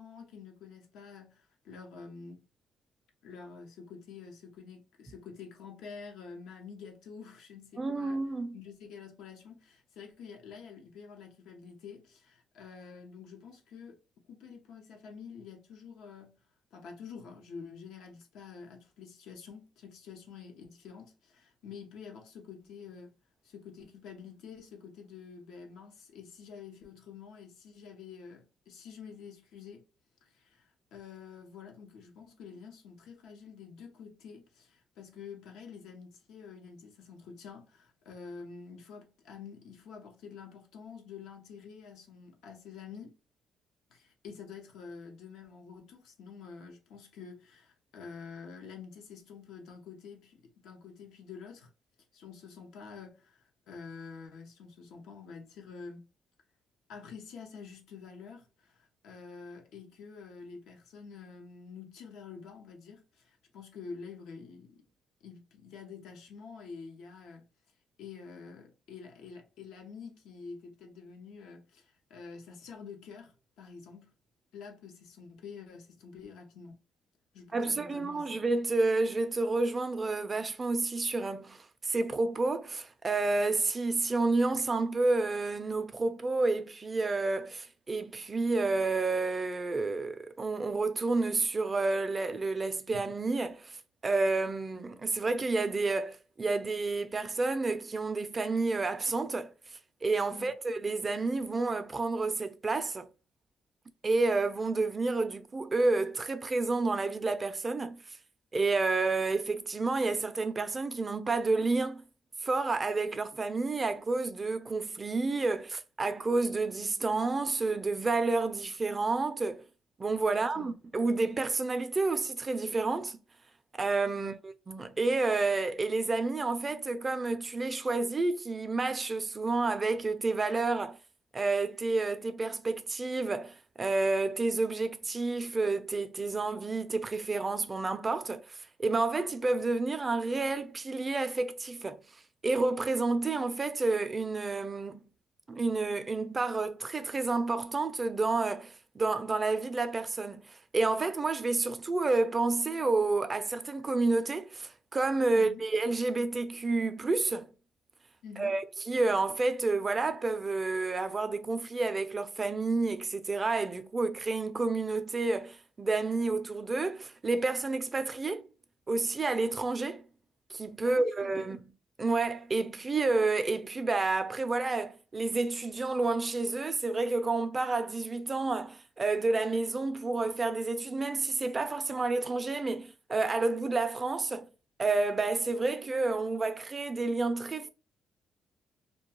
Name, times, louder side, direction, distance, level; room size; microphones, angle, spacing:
voice 1, 0.0-2.4 3.2-8.2 8.5-14.0 14.3-16.4 16.7-23.1 23.4-29.8 30.2-43.2 43.9-51.7 52.1-56.0 56.9-64.8 65.2-67.4 68.0-74.1 74.5-76.8 77.3-78.3 100.3-100.5 120.3-120.7 124.2-124.4 155.3-155.6 158.2-158.6 170.8-171.5, left 5 dB, 85° left, 0.6 m, -48 dB
voice 2, 7.8-8.6 77.5-93.8 94.0-99.5 100.0-103.1 104.0-108.0 108.5-112.0 112.4-119.6 120.0-123.2 123.8-131.0 131.3-142.0 142.4-145.1 145.5-157.5 158.4-168.4 168.9-170.0 170.5-171.6 172.0-184.5 184.8-187.7, right 3 dB, 30° right, 0.4 m, -30 dB
2.3 x 2.2 x 2.9 m
cardioid pair, 90°, 0 cm